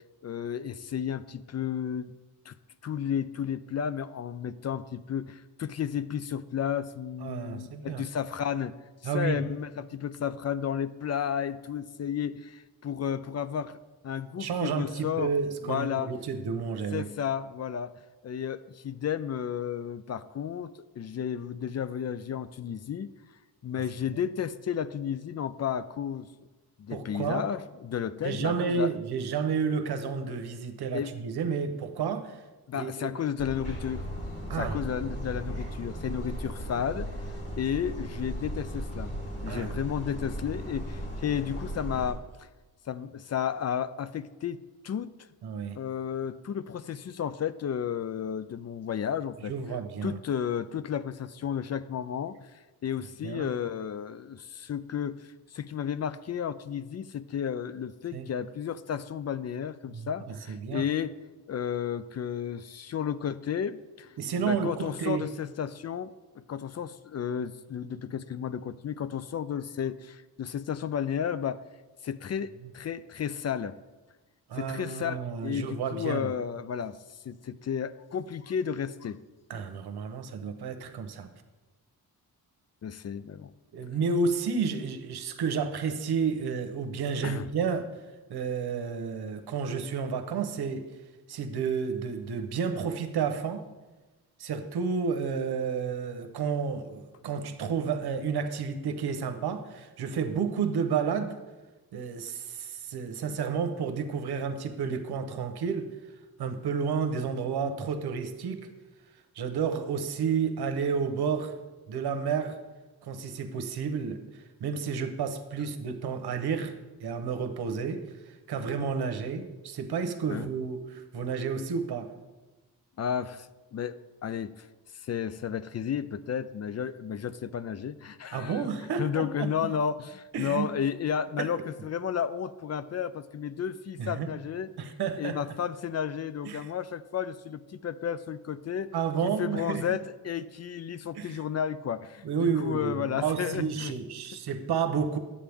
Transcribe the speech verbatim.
heu, essayer un petit peu tous tous les tous les plats, mais en mettant un petit peu toutes les épices sur place, Ah, mmh, c'est mettre du bien. safran, tu Ah sais, oui, mettre un petit peu de safran dans les plats et tout, essayer pour, heu, pour avoir un goût qui change un petit peu ressort. ce qu'on a Voilà, l'habitude de manger, c'est oui. ça, voilà et heu, idem, heu, par contre, j'ai déjà voyagé en Tunisie, mais j'ai détesté la Tunisie, non pas à cause des paysages, Pourquoi? de J'ai l'hôtel, mais à cause de la jamais, j'ai jamais eu l'occasion de visiter la et Tunisie, mais pourquoi? bah, Et, c'est à cause de la nourriture. C'est à cause de ah, la, de la nourriture. C'est une nourriture fade et j'ai détesté cela. J'ai ah, vraiment détesté et, et du coup, ça m'a, ça, m- ça a affecté tout, oui, euh, tout le processus en fait euh, de mon voyage en je fait. vois bien. Toute, euh, toute l'appréciation de chaque moment et aussi Bien. euh, ce que, ce qui m'avait marqué en Tunisie, c'était euh, le fait qu'il y C'est, a plusieurs stations balnéaires comme ça ben, c'est bien. et euh, que sur le côté, Et ben, sinon, le quand on sort de ces côté, stations, quand on sort, euh, de, de- excuse-moi de continuer, quand on sort de ces, de ces stations balnéaires, ben, c'est très, très, très sale. C'est très sale ah, et je du vois coup, bien. euh, voilà, c'est- c'était compliqué de rester. Ah, normalement, ça doit pas être comme ça. Je sais, mais bon. Mais aussi, je- je- ce que j'apprécie euh, ou bien j'aime bien euh, quand je suis en vacances, c'est, c'est de, de- de bien profiter à fond, surtout euh, quand, quand tu trouves un- une activité qui est sympa. Je fais beaucoup de balades, euh, s- sincèrement, pour découvrir un petit peu les coins tranquilles, un peu loin des endroits trop touristiques. J'adore aussi aller au bord de la mer quand si c'est possible, même si je passe plus de temps à lire et à me reposer qu'à vraiment nager. Je sais pas, est-ce que Hein. vous, vous nagez aussi ou pas? Ah, pff, mais allez, c'est, ça va être risible peut-être, mais je, mais je ne sais pas nager. Ah bon? Donc, euh, non, non, non. Et, et, ah, mais alors que c'est vraiment la honte pour un père parce que mes deux filles savent nager et ma femme sait nager. Donc, à moi, à chaque fois, je suis le petit pépère sur le côté Ah qui fait bon? bronzette et qui lit son petit journal, quoi. Oui, Du oui, coup, oui, euh, oui. voilà. Moi aussi, je, je sais pas beaucoup.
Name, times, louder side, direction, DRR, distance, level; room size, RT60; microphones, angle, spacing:
voice 1, 0.2-2.1 2.5-2.6 2.8-8.7 9.0-13.8 14.0-15.3 15.6-16.1 16.9-17.9 18.2-23.1 23.6-26.3 26.8-28.9 30.9-31.1 32.7-34.0 34.5-39.1 39.4-42.5 42.9-45.1 45.7-49.5 50.0-52.5 52.8-61.2 61.5-66.1 66.5-71.6 72.0-73.8 74.5-79.2 82.8-83.5 87.2-87.5 120.3-120.5 123.0-124.7 124.9-128.6 129.0-134.7 135.2-138.9 139.2-143.9, left 8 dB, 45° left, 15 dB, 0.4 m, -33 dB
voice 2, 7.2-8.0 9.0-9.4 14.4-17.1 24.1-24.2 26.9-27.5 28.2-32.4 32.7-33.1 34.5-34.8 39.5-39.7 45.4-45.8 49.4-50.2 53.2-53.5 58.1-58.3 59.9-60.1 60.5-60.8 64.2-65.2 74.5-76.3 79.5-81.3 83.7-87.9 88.3-90.9 91.3-93.6 94.4-101.4 101.9-105.9 106.4-108.7 109.4-111.5 111.9-112.6 113.0-114.2 114.6-122.1 128.3-129.7 130.3-130.7 131.4-131.5 134.0-134.3 134.8-135.4 136.5-136.7 138.9-140.0 141.1-141.4 142.2-145.2, right 6 dB, 85° right, 8 dB, 0.9 m, -31 dB
sound 1, 33.4-42.1, equal, 30° left, 3.5 m, -36 dB
11.0 x 8.6 x 3.5 m, 1.2 s
cardioid pair, 100°, 38 cm